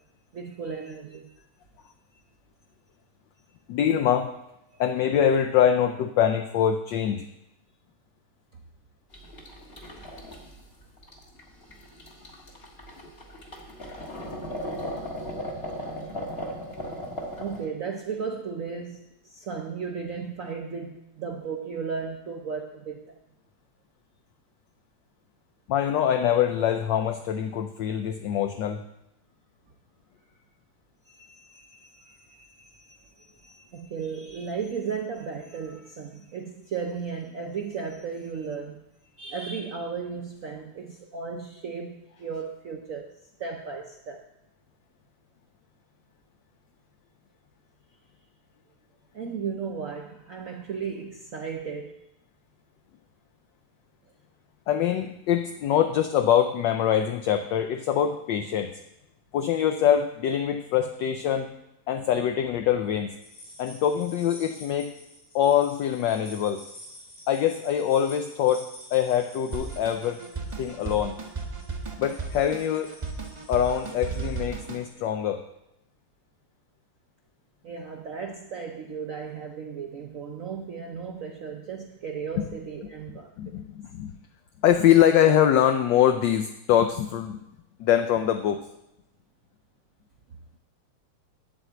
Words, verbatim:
with full energy. Deal, ma. And maybe I will try not to panic for change. Okay, that's because today's son, you didn't fight with the book, you learned to work with them. Ma, you know, I never realized how much studying could feel this emotional. Okay, life isn't a battle, son. It's journey, and every chapter you learn, every hour you spend, it's all shape your future step by step. And you know what? I'm actually excited. I mean, it's not just about memorizing chapter, it's about patience, pushing yourself, dealing with frustration, and celebrating little wins. And talking to you, it make all feel manageable. I guess I always thought I had to do everything alone, but having you around actually makes me stronger. Yeah, that's the attitude I have been waiting for. No fear, no pressure, just curiosity and confidence. I feel like I have learned more these talks fr- than from the books.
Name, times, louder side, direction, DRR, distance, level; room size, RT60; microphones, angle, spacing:
voice 1, 0.3-1.3 4.7-4.8 17.4-23.2 31.1-38.8 39.2-43.1 43.4-44.2 49.1-52.0 77.6-83.5, right 5 dB, 75° right, 2 dB, 0.7 m, -35 dB
voice 2, 3.7-4.3 4.8-7.3 25.7-28.8 54.7-58.7 59.3-61.5 61.9-63.1 63.6-64.9 65.3-66.6 67.3-68.6 68.9-70.2 70.6-71.1 72.0-72.9 73.5-75.4 82.4-82.5 83.4-84.2 84.6-87.4 87.8-88.6, left 9 dB, 75° left, 7 dB, 1.1 m, -23 dB
sound 1, 9.1-17.6, equal, 30° left, 1.6 m, -37 dB
sound 2, 63.2-74.4, left 1 dB, 60° left, 4.8 m, -49 dB
Drum kit, 69.5-74.9, right 4 dB, 40° right, 0.4 m, -35 dB
11.0 x 4.4 x 7.8 m, 0.86 s
omnidirectional pair, 2.4 m